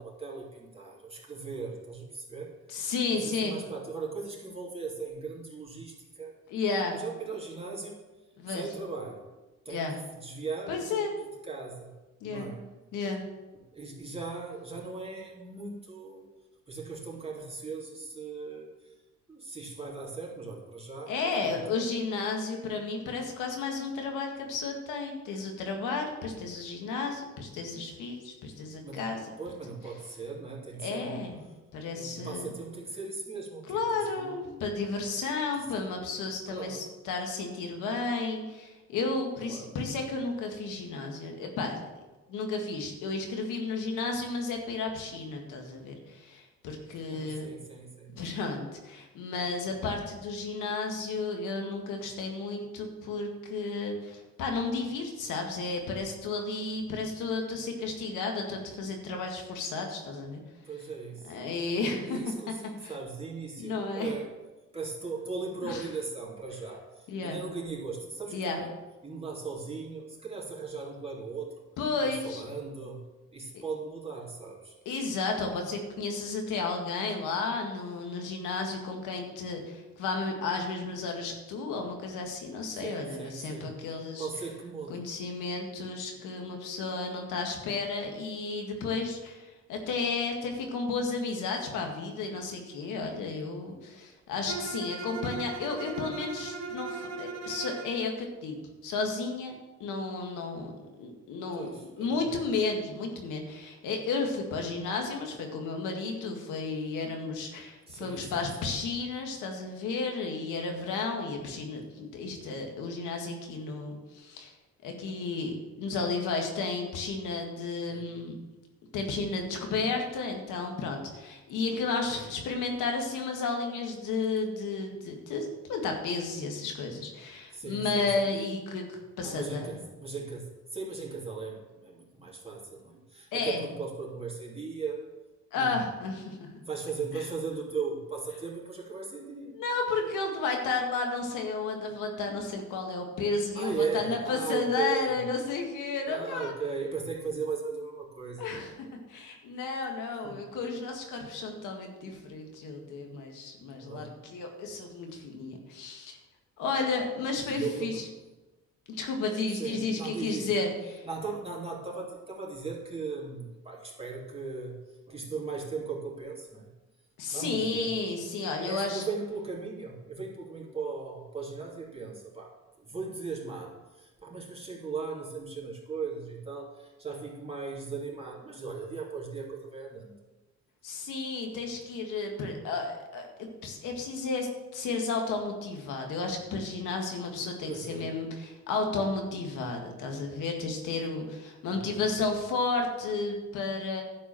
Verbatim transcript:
papel e pintar, ou escrever, estás a perceber? Sim, mas, sim. Mais prático. Agora, coisas que envolvessem grande logística, yeah. Já para ir ao ginásio, mas... sem trabalho, tenho yeah. que desviar é. de casa. Yeah. É? Yeah. E, e já, já não é muito... Por isso é que eu estou um bocado receoso se, se isto vai dar certo, mas olha, para já... É, o ginásio para mim parece quase mais um trabalho que a pessoa tem. Tens o trabalho, depois tens o ginásio, depois tens os filhos, depois tens a mas, casa. Pois, mas não pode ser, não é? Tem que é, ser, parece... O passatempo tem que ser isso mesmo. Claro, para diversão, para uma pessoa também se estar a sentir bem. Eu, por isso, por isso é que eu nunca fiz ginásio. Epá, nunca fiz. Eu inscrevi-me no ginásio, mas é para ir à piscina, estás a ver? Porque... Sim, sim, sim. Pronto. Mas a parte do ginásio eu nunca gostei muito porque... Pá, não me divirto, sabes? É, parece que estou ali, parece que estou a ser castigada, estou a fazer trabalhos forçados, estás a ver? Pois é isso. É, é isso que sabes, de início. Não é? é parece que estou ali por obrigação, para já. Yeah. Eu não ganhei gosto. Sabes yeah. que ir lá sozinho, se calhar se arranjar um colega ou outro, pois. falando, isso pode mudar, sabes? Exato, ou pode ser que conheças até alguém lá no, no ginásio com quem te, que vá às mesmas horas que tu, ou uma coisa assim, não sei, sim, olha, sim, sempre sim. aqueles conhecimentos que uma pessoa não está à espera e depois até, até ficam boas amizades para a vida e não sei o quê, olha, eu acho que sim, acompanhar, eu, eu pelo menos não, é eu que te digo, sozinha não, não, não, muito menos, muito menos. Eu fui para o ginásio, mas foi com o meu marido, foi, éramos, fomos para as piscinas, estás a ver, e era verão, e a piscina, isto, o ginásio aqui, no, aqui nos Olivais tem piscina de, tem piscina descoberta, então pronto. E acabámos de experimentar assim umas aulinhas de, de, de, de, de levantar pesos e essas coisas. Sim, mas, sim. E que, que passada. Mas em casal, sim, mas em casal é, é muito mais fácil, não é? É. Até porque podes pôr a conversa em dia. Ah. Vais fazendo, vais fazendo o teu passatempo e depois a conversa em dia. Não, porque ele vai estar lá não sei onde a levantar não sei qual é o peso ah, e eu vou é? estar na passadeira ah, e não sei o quê. Não, ah, ok. Eu pensei que fazia mais ou menos a mesma coisa. Não, não, com os nossos corpos são totalmente diferentes, ele é mais, mais largo que eu, eu sou muito fininha. Olha, mas foi fixe. Desculpa, diz, Sim, diz, diz o que quis dizer. Não, estava a dizer que, pá, que espero que, que isto dure mais tempo que o que eu penso, não é? Sim, não, sim, olha, eu acho... Eu venho pelo caminho, eu venho pelo caminho para o, para o ginásio e penso, pá, vou entusiasmar. Ah, mas depois chego lá, não sei mexer nas coisas e tal, já fico mais desanimado. Mas olha, dia após dia a coisa vai andando. Sim, tens que ir... É preciso é seres automotivado. Eu acho que para ginásio uma pessoa tem que ser mesmo automotivada, estás a ver? Tens de ter uma motivação forte para...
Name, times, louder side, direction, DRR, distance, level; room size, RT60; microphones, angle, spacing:
voice 1, 0.0-2.5 3.1-6.3 6.9-8.0 8.5-9.2 9.6-11.9 12.2-12.6 13.7-16.2 16.7-18.9 19.3-21.6 28.8-29.0 29.4-31.3 31.9-33.8 34.1-34.6 35.6-35.7 36.5-36.9 39.4-39.8 46.9-48.2 60.6-61.4 62.0-64.3 64.7-68.7 69.0-71.6 72.0-73.0 73.3-74.8 82.7-83.7 84.2-85.0 101.5-102.4 107.9-108.7 117.9-118.1 122.1-122.3 127.5-128.3 129.2-135.0 135.5-135.8 136.7-139.6 143.5-145.2 146.0-148.5 150.2-150.4 153.7-154.1 155.1-155.2 157.4-158.0 159.5-160.5 161.0-164.8 165.1-166.7 167.3-167.9 168.6-180.1 187.7-188.1 191.7-192.0, right 4 dB, 20° right, -3 dB, 3.1 m, -38 dB
voice 2, 2.7-3.6 6.5-7.0 8.4-8.6 9.7-9.9 10.7-11.1 12.2-12.5 12.9-13.2 21.1-29.3 30.8-31.4 31.7-32.5 33.7-41.8 42.3-47.5 48.1-60.4 61.2-62.2 62.8-62.9 63.6-64.1 65.6-65.8 67.1-67.4 68.3-68.6 71.8-72.4 74.9-84.3 84.9-98.6 98.8-100.7 101.0-101.7 102.0-114.5 114.8-118.4 118.9-129.8 133.3-133.6 135.5-136.6 139.5-146.5 148.4-148.7 149.1-156.2 156.6-158.0 158.9-161.1 167.2-169.0 180.8-194.0, left 4 dB, 90° left, 3 dB, 2.0 m, -33 dB
Bowed string instrument, 94.5-98.0, right 4 dB, 60° right, 1.3 m, -38 dB
11.5 x 4.7 x 7.7 m, 1.1 s
cardioid pair, 90°, 30 cm